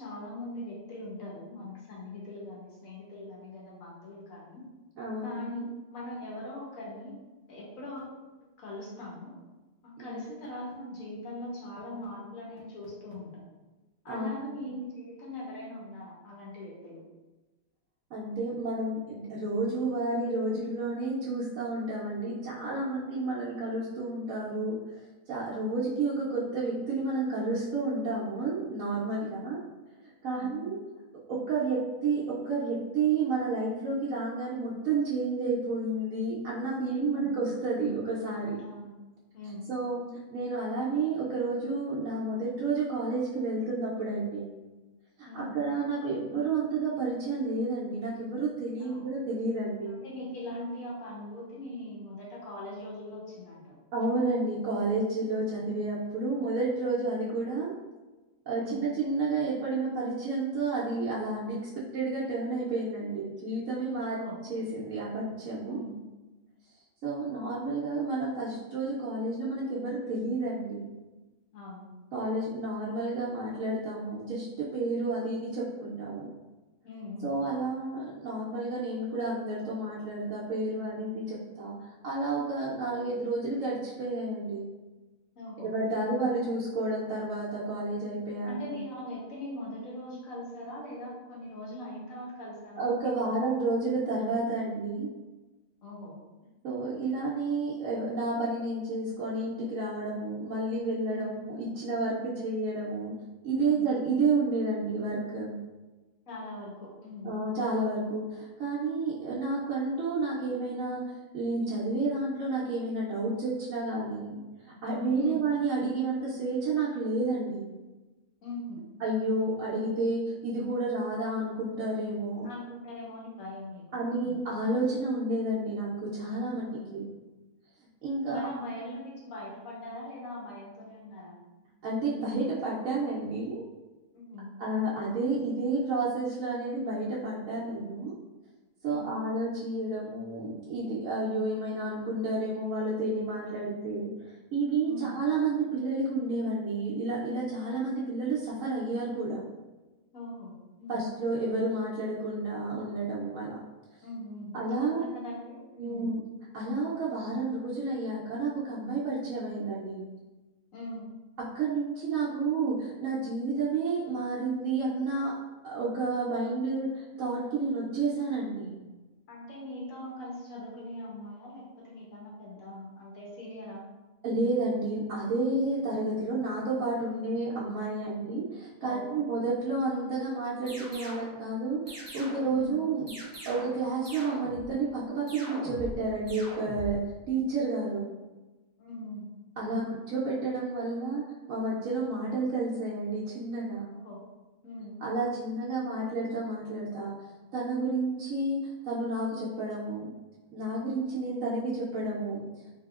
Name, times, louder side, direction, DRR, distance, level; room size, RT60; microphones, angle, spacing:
voice 1, 0.0-4.6 5.2-7.1 7.5-8.0 8.6-9.3 9.8-13.5 14.0-17.0 29.2-29.4 30.3-30.7 37.1-37.4 38.6-39.0 39.3-39.7 45.3-45.6 48.8-49.1 49.9-53.8 58.6-58.9 64.0-64.4 65.7-66.0 71.5-71.9 76.8-77.3 85.4-86.1 88.4-93.6 95.8-96.1 101.1-101.4 103.6-103.9 106.3-107.3 115.2-115.5 118.4-118.8 122.4-124.4 126.5-126.9 128.3-131.4 134.1-134.5 138.9-139.2 144.9-145.2 150.1-150.5 150.8-151.0 154.0-154.5 154.8-156.1 160.7-161.1 169.3-173.9 177.1-177.4 178.8-179.6 182.5-182.9 188.8-189.3 193.8-194.2 194.6-195.0, left 1 dB, 75° left, -4 dB, 1.3 m, -41 dB
voice 2, 5.0-5.4 10.0-10.2 14.1-14.3 18.1-24.8 25.3-29.6 30.2-30.8 31.3-38.6 39.7-44.6 45.2-50.0 53.9-57.7 58.5-65.8 67.0-70.9 72.1-76.3 77.2-84.7 85.6-88.8 92.8-95.1 96.6-103.1 103.4-105.6 107.2-114.4 114.8-117.7 119.0-122.5 123.9-126.6 126.9-127.1 128.0-128.5 131.8-133.6 134.6-138.1 138.8-144.1 144.5-149.4 150.9-153.6 154.5-155.1 155.8-156.1 156.5-160.0 161.5-165.4 165.6-168.8 174.2-188.1 189.6-193.9 195.0-200.1 200.5-202.5, right 3 dB, 75° right, -7 dB, 1.0 m, -31 dB
sound 1, 180.7-181.3 181.9-182.6 183.1-183.8 184.1-184.7 185.3-186.0 186.3-187.0, equal, 20° right, 0.8 m, -41 dB
3.3 x 2.8 x 2.3 m, 1.1 s
omnidirectional pair, 1.4 m